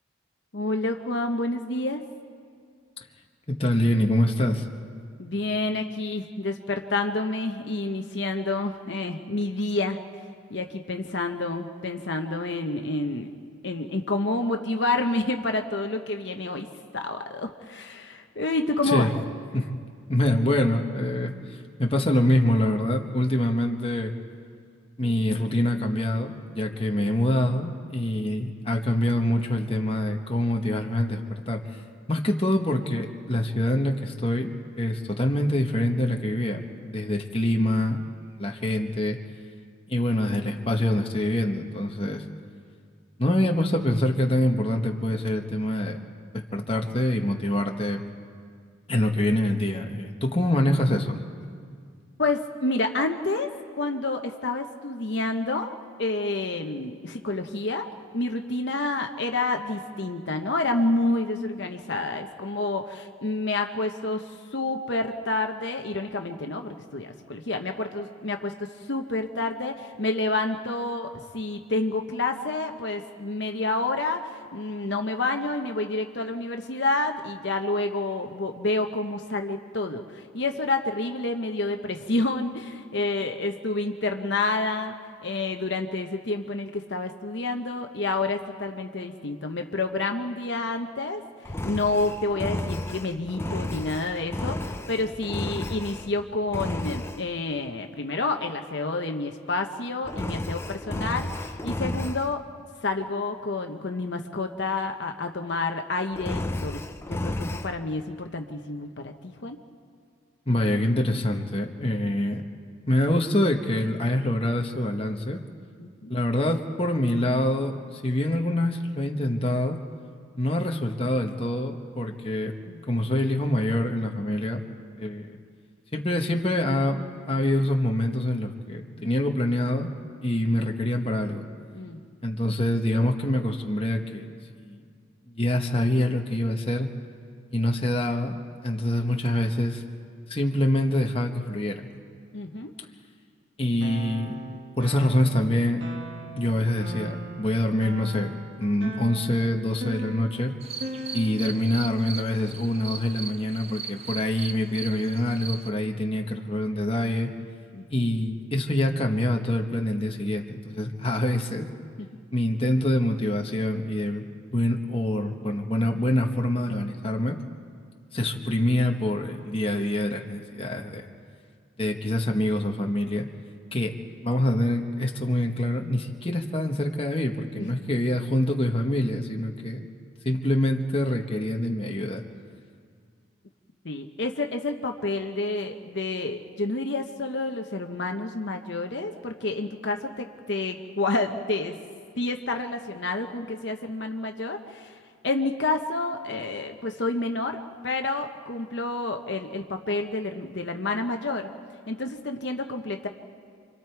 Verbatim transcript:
Hola Juan, buenos días. ¿Qué tal, Jenny? ¿Cómo estás? Bien, aquí despertándome e iniciando eh, mi día y aquí pensando, pensando en, en, en, en cómo motivarme para todo lo que viene hoy sábado. ¿Y tú cómo vas? Sí, Me- bueno, eh, me pasa lo mismo, la verdad. Últimamente mi rutina ha cambiado, ya que me he mudado y ha cambiado mucho el tema de cómo motivarme al despertar. Más que todo porque la ciudad en la que estoy es totalmente diferente a la que vivía, desde el clima, la gente y bueno, desde el espacio donde estoy viviendo. Entonces, no me había puesto a pensar qué tan importante puede ser el tema de despertarte y motivarte en lo que viene en el día. Eh, ¿Tú cómo manejas eso? Pues mira, antes cuando estaba estudiando em, psicología, mi rutina era distinta, ¿no? Era muy desorganizada. Es como me acuesto súper tarde, irónicamente no, porque estudiaba psicología. Me acuerdo, me acuesto súper tarde, me levanto, si tengo clase, pues media hora, mm, no me baño y me voy directo a la universidad y ya luego vo- veo cómo sale todo. Y eso era terrible, me dio depresión, eh, estuve internada eh, durante ese tiempo en el que estaba estudiando y ahora es totalmente distinto. Me programo un día antes, no te voy a decir que medito ni nada de eso, pero sí inicio con eh, primero el aseo de mi espacio y mi aseo personal y segundo salgo con, con mi mascota a, a tomar aire y sol. Yo creo que eso para mí es importantísimo. ¿Para ti, Juan? Vaya, qué interesante. Eh, me da gusto de que hayas logrado ese balance. Ujú. La verdad, por mi lado, si bien algunas veces lo he intentado, no ha resultado del todo porque como soy el hijo mayor en la familia, eh, siempre, siempre ha, ha habido esos momentos en los que tenía algo planeado y me requerían para algo. Mm, Entonces, digamos que me acostumbré a que si ya sabía lo que iba a hacer y no se daba, entonces muchas veces simplemente dejaba que fluyera. ujú, Y por esas razones también yo a veces decía, voy a dormir, no sé, mm, once, doce de la noche y terminaba durmiendo a veces una o dos de la mañana porque por ahí me pidieron ayuda en algo, por ahí tenía que resolver un detalle ujú, y eso ya cambiaba todo el plan del día siguiente. Entonces a veces ujú, mi intento de motivación y de buen, o, bueno, buena, buena forma de organizarme se suprimía por el día a día de las necesidades de, de quizás amigos o familia, que vamos a tener esto muy en claro, ni siquiera estaban cerca de mí, porque no es que vivía junto con mi familia, sino que simplemente requerían de mi ayuda. Sí, ese es el papel de, de, yo no diría solo de los hermanos mayores, porque en tu caso te, te, cua- te- sí está relacionado con que seas hermano mayor. En mi caso, eh, pues soy menor, pero cumplo el, el papel del her- de la hermana mayor. Entonces te entiendo completamente.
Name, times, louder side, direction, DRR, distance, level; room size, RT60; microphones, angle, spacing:
voice 1, 0.5-2.0 5.2-10.0 10.5-13.3 13.6-16.7 16.9-19.1 52.2-57.9 58.1-85.0 85.2-102.4 102.8-109.6 115.8-116.2 122.7-122.8 131.7-132.0 142.3-142.7 157.7-158.1 162.0-162.1 177.6-177.7 183.8-191.8 192.2-195.0 195.2-201.5 201.9-203.1, left 2 dB, 60° left, 4 dB, 0.9 m, -29 dB
voice 2, 3.5-4.7 18.8-19.1 19.5-19.8 20.1-24.1 25.0-31.8 32.1-38.1 38.4-39.2 39.9-42.2 43.2-46.0 46.3-48.0 48.9-51.2 110.5-112.4 112.8-115.4 116.1-119.8 120.3-122.5 122.9-124.6 125.0-125.4 125.9-129.9 130.2-131.4 132.2-134.3 134.5-134.8 135.3-136.9 137.5-138.4 138.6-139.8 140.3-141.8 143.6-144.3 144.8-145.8 146.3-148.3 148.6-150.5 151.1-157.3 157.9-161.7 162.3-167.4 168.1-171.1 171.8-173.3 173.7-174.0 174.2-179.9 180.2-182.2, left 1 dB, 30° left, 2 dB, 1.2 m, -25 dB
Engine, 91.5-96.2 96.5-97.2 100.1-102.3 106.1-107.7, left 1 dB, 10° left, 0.5 m, -32 dB
sound 1, 143.8-151.7, right 1 dB, 60° right, 1.7 m, -38 dB
sound 2, 150.6-155.7, right 7 dB, 30° right, 0.6 m, -38 dB
29.0 x 25.0 x 4.6 m, 2.1 s
head